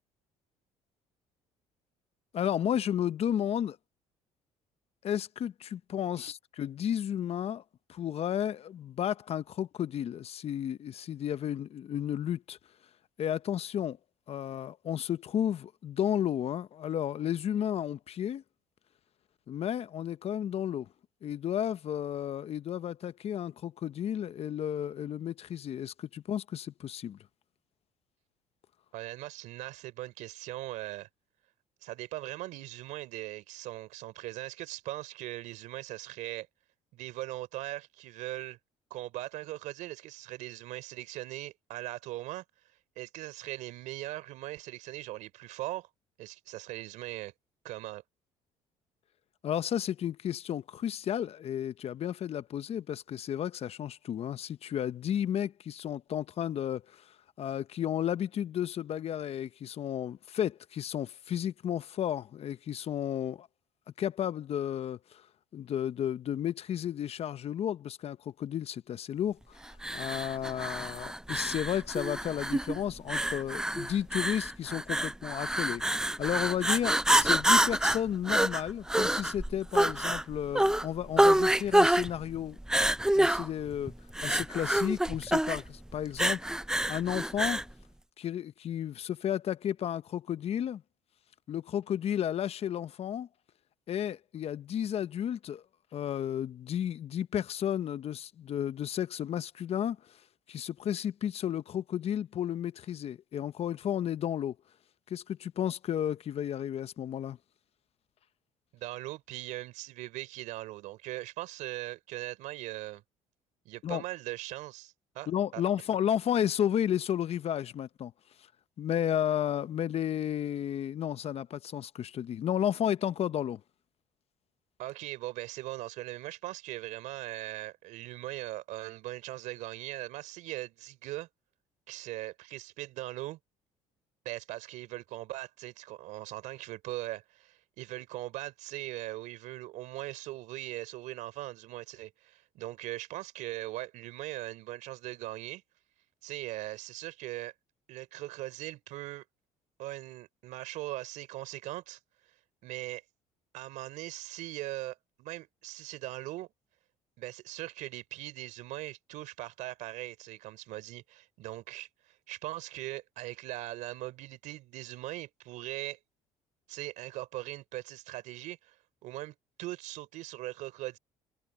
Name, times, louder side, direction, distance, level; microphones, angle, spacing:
voice 1, 2.3-3.8 5.0-7.6 7.9-12.6 13.2-14.0 14.3-18.4 19.5-20.9 21.2-27.2 49.4-63.5 64.0-65.2 65.5-69.4 69.9-75.8 76.2-82.6 83.1-83.9 84.2-86.4 86.9-87.6 88.2-90.8 91.5-93.3 93.9-95.6 95.9-100.2 100.5-104.5 105.1-107.4 113.8-114.0 115.3-118.1 118.8-123.6, left 10 dB, 50° left, 0.9 m, -32 dB
voice 2, 28.9-31.1 31.8-36.5 36.9-38.6 38.9-42.4 43.0-45.9 46.2-47.3 47.6-48.0 108.7-113.0 113.7-115.6 124.8-131.3 131.9-133.4 134.3-145.6 146.2-147.5 147.9-149.2 149.8-152.0 152.6-153.0 153.5-156.5 157.2-166.0 166.7-168.8 169.0-171.0, right 17 dB, 75° right, 3.8 m, -40 dB
sound 1, 69.8-87.7, right 1 dB, 5° right, 0.7 m, -27 dB
supercardioid pair, 75°, 13 cm